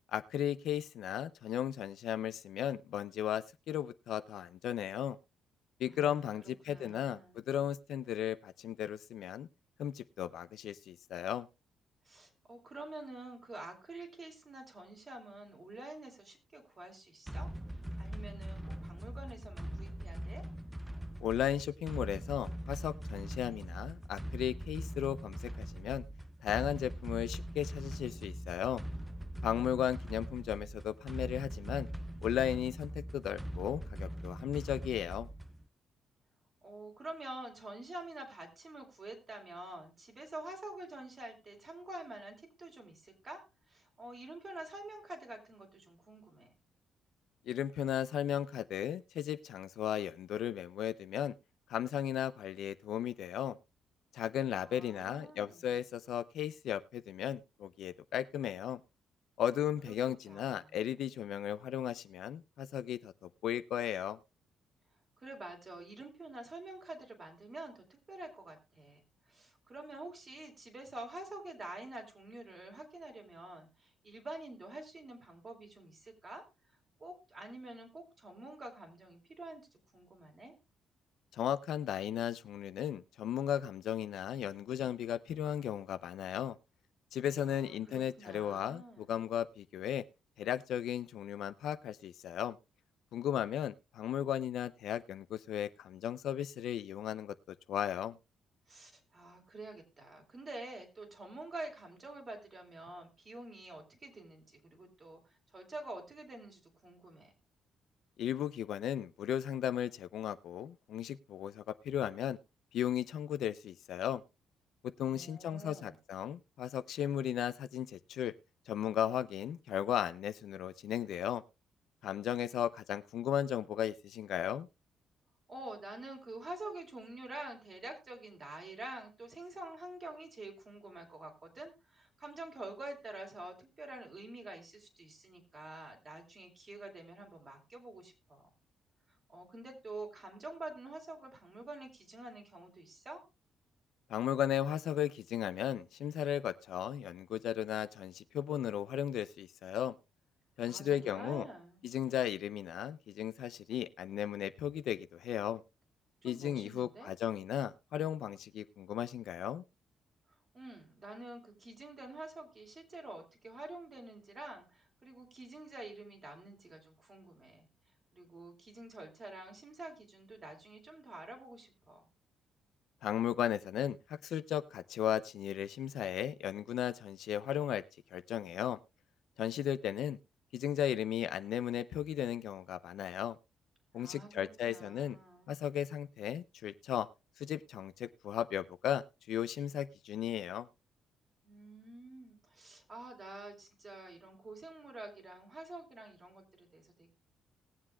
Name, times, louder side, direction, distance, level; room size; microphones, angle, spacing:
voice 1, 0.1-5.2 5.8-9.5 9.8-11.5 21.2-26.0 26.4-28.8 29.4-31.9 32.2-35.3 47.5-51.3 51.7-53.6 54.1-58.8 59.4-64.2 81.3-86.6 87.1-90.0 90.4-92.6 93.1-97.3 97.7-98.2 108.2-112.4 112.7-114.2 114.8-118.3 118.7-121.4 122.0-124.7 144.1-149.9 150.6-151.5 151.8-155.6 156.2-159.6 173.0-177.8 178.1-178.8 179.4-180.2 180.5-183.4 183.9-185.2 185.5-187.1 187.4-189.0 189.3-190.7, left 10 dB, 75° left, 0.6 m, -35 dB
voice 2, 5.8-7.4 12.0-20.4 36.6-43.4 43.7-46.5 54.6-55.8 59.9-60.0 60.3-60.8 65.2-69.0 69.3-76.4 77.0-79.7 79.9-80.5 87.4-89.2 98.7-107.3 115.1-116.0 125.5-138.5 139.3-143.2 150.6-151.9 156.2-157.1 160.5-167.7 168.1-172.1 184.0-185.6 191.4-197.1, right 2 dB, 35° right, 3.9 m, -48 dB
sound 1, 17.3-35.7, equal, 10° right, 0.7 m, -42 dB
20.0 x 7.4 x 2.4 m
cardioid pair, 90°, 0 cm